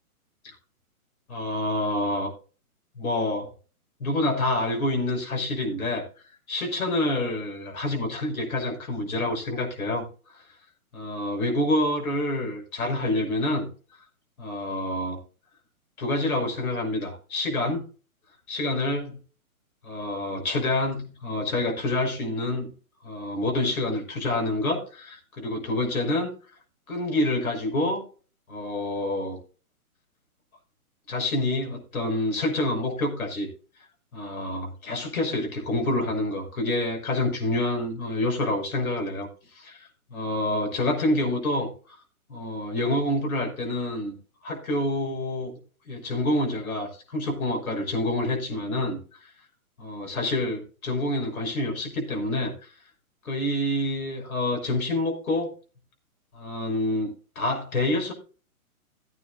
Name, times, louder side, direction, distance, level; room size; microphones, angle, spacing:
voice 1, 1.3-2.3 2.9-3.5 4.0-6.1 6.5-10.0 10.3-10.4 10.9-13.7 14.4-15.2 16.0-17.8 18.5-19.2 19.8-22.7 23.0-26.3 26.9-28.0 28.5-29.4 31.1-33.5 34.1-41.7 42.3-44.2 44.4-45.6 45.9-49.0 49.8-52.7 53.2-55.5 56.3-58.1, left 1 dB, 75° left, 6.3 m, -27 dB
19.0 x 9.1 x 2.6 m
hypercardioid pair, 180°, 44 cm